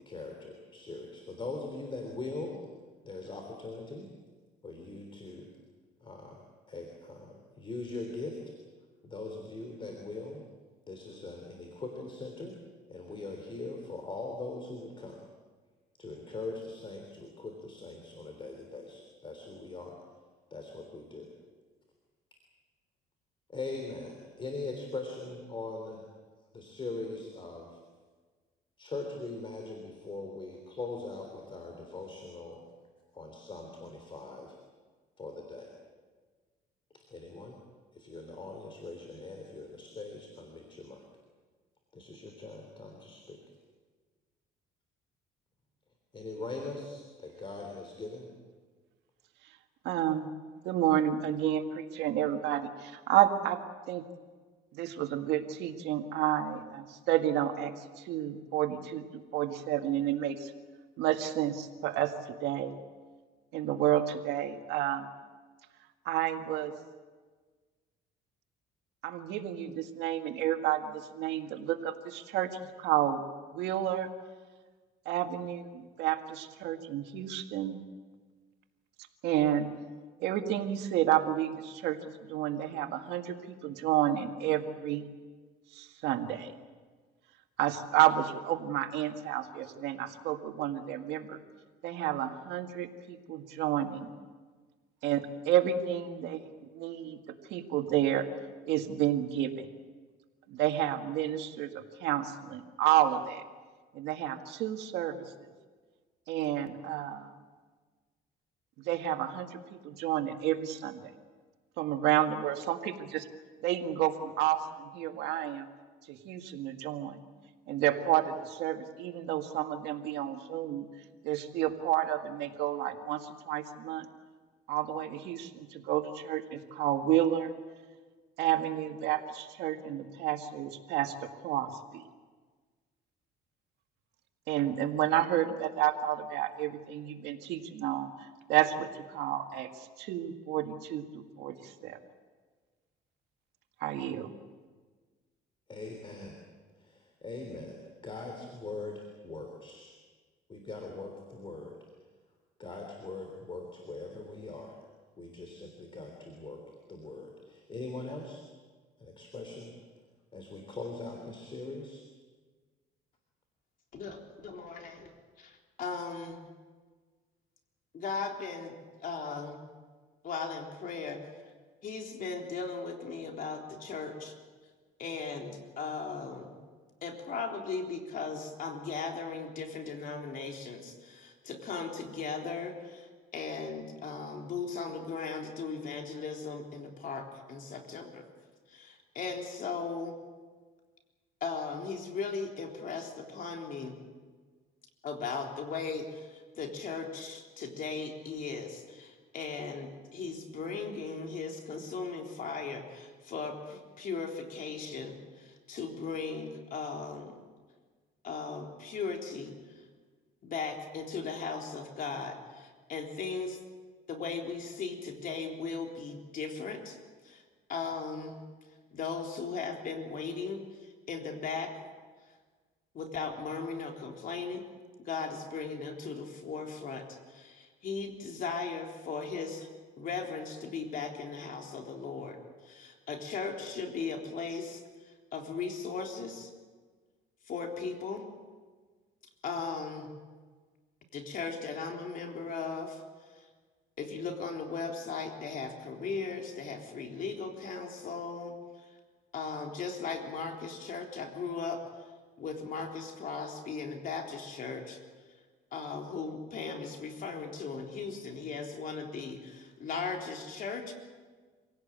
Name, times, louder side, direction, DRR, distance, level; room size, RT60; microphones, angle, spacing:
voice 1, 0.0-2.6 3.0-4.1 4.6-5.5 6.0-8.4 9.0-10.4 10.9-12.6 12.9-15.2 16.0-20.0 20.5-21.3 23.5-26.1 26.5-27.8 28.8-32.6 33.1-34.5 35.2-35.7 37.1-37.6 37.9-41.0 41.9-43.4 46.1-48.3 145.7-146.4 146.8-149.9 150.5-151.8 152.6-154.8 155.2-156.6 156.9-158.4 159.0-159.7 160.3-162.0, left 3 dB, 30° left, 3 dB, 3.6 m, -41 dB
voice 2, 49.8-50.3 50.6-53.6 53.9-54.0 54.7-60.5 61.0-62.8 63.5-65.1 66.1-66.7 69.0-72.5 72.8-73.2 73.5-74.1 75.1-77.8 79.2-79.7 80.2-82.0 82.3-83.4 83.6-85.1 85.7-86.5 87.6-91.4 91.8-94.1 95.0-96.4 96.7-97.2 97.5-98.3 98.7-99.7 100.5-103.4 103.9-105.5 106.3-107.3 108.8-111.1 111.8-113.3 113.6-115.7 116.1-117.2 117.7-120.9 121.2-124.1 124.7-127.5 128.4-131.1 131.4-132.0 134.5-138.1 138.5-142.0 143.8-144.3, right 12 dB, 85° right, 6 dB, 1.9 m, -30 dB
voice 3, 163.9-165.1 165.4-166.4 167.9-168.7 169.0-169.6 170.2-171.2 171.8-174.3 175.0-176.6 177.0-188.3 188.7-190.1 191.4-194.0 195.0-207.4 208.2-209.5 210.4-213.6 214.1-217.0 217.2-217.4 217.7-218.4 218.9-221.7 222.9-224.6 225.0-229.7 230.0-232.4 232.6-234.8 235.3-236.5 237.5-238.3 239.4-240.1 241.1-243.0 243.4-243.5 244.0-248.5 249.3-251.8 252.4-255.0 255.7-260.9, left 5 dB, 55° left, 3 dB, 3.7 m, -37 dB
26.0 x 17.5 x 8.8 m, 1.4 s
cardioid pair, 110°, 17 cm